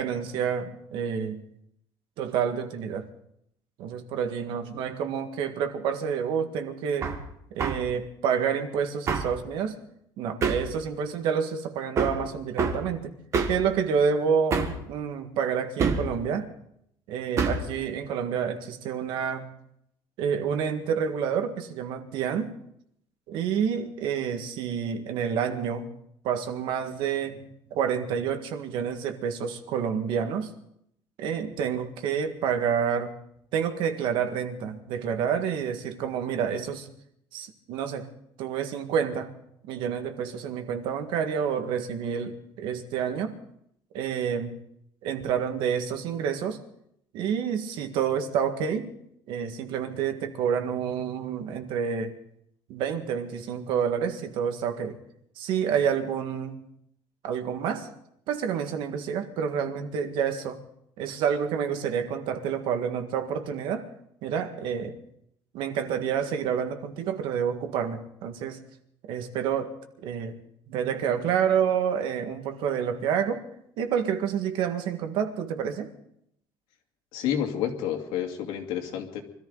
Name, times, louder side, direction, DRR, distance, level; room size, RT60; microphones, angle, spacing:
voice 1, 0.0-1.4 2.2-3.1 3.8-7.1 7.5-9.8 10.2-13.1 13.5-16.5 17.1-19.5 20.2-22.5 23.3-25.9 26.2-30.5 31.2-33.2 33.5-36.9 37.3-38.1 38.4-39.3 39.7-43.4 43.9-44.6 45.0-46.6 47.1-48.9 49.3-52.1 52.7-55.0 55.4-56.6 57.2-57.9 58.3-60.6 61.0-63.9 64.2-65.0 65.5-68.6 69.1-69.8 70.0-70.4 70.7-73.5 73.8-75.9, right 7 dB, 60° right, 6 dB, 1.8 m, -28 dB
Hammer, 7.0-7.2 7.6-7.8 9.1-9.3 10.4-10.7 12.0-12.2 12.6-12.8 13.3-13.6 14.5-14.8 15.8-16.1 17.4-17.7, right 5 dB, 30° right, 1.6 m, -26 dB
voice 2, 77.1-79.2, left 9 dB, 75° left, 3 dB, 2.7 m, -29 dB
24.5 x 14.0 x 4.0 m, 0.72 s
cardioid pair, 180°, 9 cm